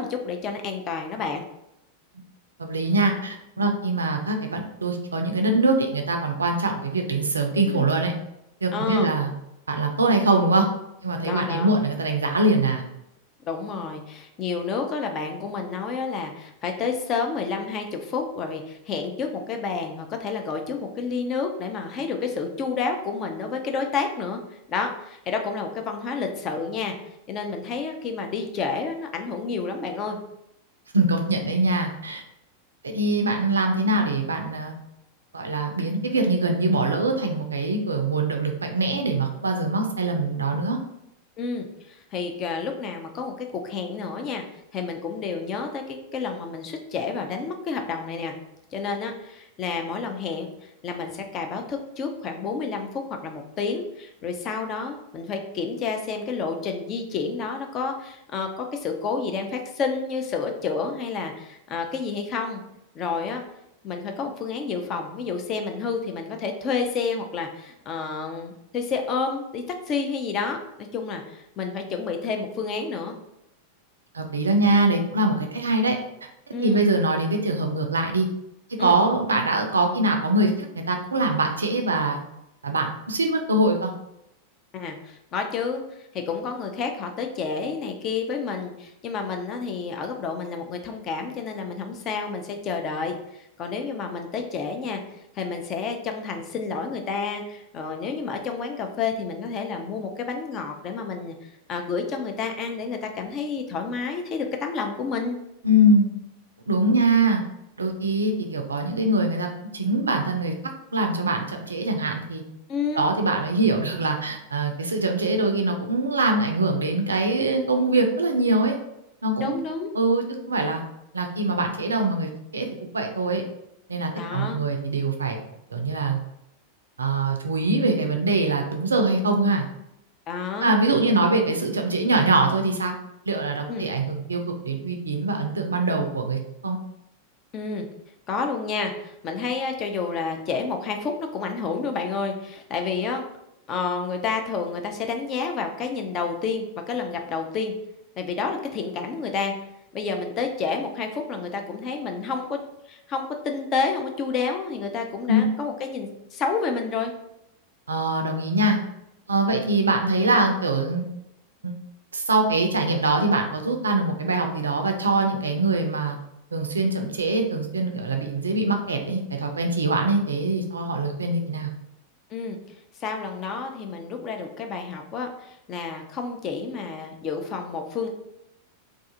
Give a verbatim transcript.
một chút để cho nó an toàn đó bạn. Hợp lý nha. Đúng là khi mà các cái bạn đôi khi có những cái đất nước thì người ta còn quan trọng cái việc đến sớm kinh khủng luôn ấy. Chưa không biết Ờ, là bạn làm tốt hay không, đúng không? Nhưng mà thấy đó, bạn đến đó. muộn là người ta đánh giá liền à. Đúng rồi, nhiều nước á là bạn của mình nói á là phải tới sớm mười lăm hai mươi phút, rồi hẹn trước một cái bàn, và có thể là gọi trước một cái ly nước để mà thấy được cái sự chu đáo của mình đối với cái đối tác nữa. Đó, thì đó cũng là một cái văn hóa lịch sự nha, cho nên mình thấy á khi mà đi trễ á nó ảnh hưởng nhiều lắm bạn ơi. Công nhận đấy nha. Vậy thì bạn làm thế nào để bạn, ờ, gọi là, biến cái việc như gần như bỏ lỡ thành một cái, kiểu, nguồn động lực mạnh mẽ để mà không bao giờ mắc sai lầm đó nữa? Ừm, thì, ờ, lúc nào mà có một cái cuộc hẹn nữa nha, thì mình cũng đều nhớ tới cái cái lần mà mình suýt trễ và đánh mất cái hợp đồng này nè. Cho nên á là mỗi lần hẹn là mình sẽ cài báo thức trước khoảng bốn mươi lăm phút hoặc là một tiếng, rồi sau đó mình phải kiểm tra xem cái lộ trình di chuyển đó nó có, ờ, có cái sự cố gì đang phát sinh như sửa chữa hay là, ờ, cái gì hay không. Rồi á, mình phải có một phương án dự phòng, ví dụ xe mình hư thì mình có thể thuê xe hoặc là, ờ, thuê xe ôm, đi taxi hay gì đó. Nói chung là mình phải chuẩn bị thêm một phương án nữa. Hợp lý đó nha, đấy cũng là một cái cách hay đấy. Thế thì bây Ừm, giờ nói đến cái trường hợp ngược lại đi, thì ừm. có bạn đã có khi nào có người người ta cũng làm bạn trễ và và bạn cũng suýt mất cơ hội không? À, có chứ, thì cũng có người khác họ tới trễ này kia với mình, nhưng mà mình á thì ở góc độ mình là một người thông cảm cho nên là mình hổng sao, mình sẽ chờ đợi. Còn nếu như mà mình tới trễ nha, thì mình sẽ chân thành xin lỗi người ta, rồi nếu như mà ở trong quán cà phê thì mình có thể là mua một cái bánh ngọt để mà mình, à, gửi cho người ta ăn để người ta cảm thấy thoải mái, thấy được cái tấm lòng của mình. Ừm, cũng đúng nha. Đôi khi thì, kiểu, có những cái người người ta cũng chính bản thân người khác làm cho bạn chậm trễ chẳng hạn, thì Ừm, đó thì bạn mới hiểu được là, ờ, cái sự chậm trễ đôi khi nó cũng làm ảnh hưởng đến cái công việc rất là nhiều ấy. Nó cũng đúng, đúng, ừ, chứ không phải là là khi mà bạn trễ đâu mà người trễ thì cũng vậy thôi ấy. Nên là tất cả mọi đó. người thì đều phải, kiểu như là, ờ, chú ý về cái vấn đề là đúng giờ hay không ha. Đó, À, ví dụ như nói về cái sự chậm trễ nhỏ nhỏ thôi thì sao? Liệu là nó có thể ừm. ảnh hưởng tiêu cực đến uy tín và ấn tượng ban đầu của người khác không? Ừm, có luôn nha. Mình thấy á, cho dù là trễ một hai phút nó cũng ảnh hưởng đó bạn ơi. Tại vì á, ờ, người ta thường người ta sẽ đánh giá vào cái nhìn đầu tiên và cái lần gặp đầu tiên, tại vì đó là cái thiện cảm của người ta. Bây giờ mình tới trễ một hai phút là người ta cũng thấy mình không có không có tinh tế, không có chu đáo thì người ta cũng đã có Ừm. một cái nhìn xấu về mình rồi. Ờ, đồng ý nha. Ờ, vậy thì bạn thấy là, kiểu, ừm, sau cái trải nghiệm đó thì bạn có rút ra được một cái bài học gì đó và cho những cái người mà thường xuyên chậm trễ, thường xuyên, kiểu là, bị dễ bị mắc kẹt ấy, cái thói quen trì hoãn ấy, thế thì cho họ lời khuyên như thế nào? Ừm, sau lần đó thì mình rút ra được cái bài học á, là không chỉ mà dự phòng một phương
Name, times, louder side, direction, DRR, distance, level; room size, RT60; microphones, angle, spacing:
voice 1, 0.0-1.4 7.7-7.8 8.7-9.1 11.2-11.7 13.5-26.9 27.3-30.2 41.4-44.4 44.7-48.4 48.7-62.6 62.9-63.4 63.8-73.1 76.5-76.9 78.8-79.0 84.7-85.8 86.1-95.0 95.3-105.4 112.7-113.1 119.4-119.9 124.2-124.6 130.3-130.7 133.7-133.9 137.5-137.9 138.3-143.2 143.7-147.7 148.2-149.5 149.9-152.6 152.9-157.1 172.3-172.6 173.0-178.1, left 5 dB, 35° left, 4 dB, 0.4 m, -30 dB
voice 2, 2.6-8.1 8.6-9.3 9.7-10.7 11.0-12.8 30.9-32.2 32.8-34.7 35.3-40.8 74.1-76.0 76.6-78.3 78.8-82.2 82.6-83.9 105.6-106.1 106.7-107.4 107.8-109.5 109.7-110.5 110.9-112.4 113.0-118.8 119.2-119.6 119.9-120.8 121.1-123.4 123.9-125.4 125.7-126.2 127.0-129.6 130.6-132.9 133.3-136.4 136.6-136.8 155.3-155.5 157.9-158.8 159.3-161.1 161.6-161.8 162.1-166.2 166.5-171.7, right 2 dB, 75° right, 4 dB, 0.3 m, -23 dB
2.4 x 2.3 x 2.6 m, 0.84 s
figure-of-eight pair, 90°, 0 cm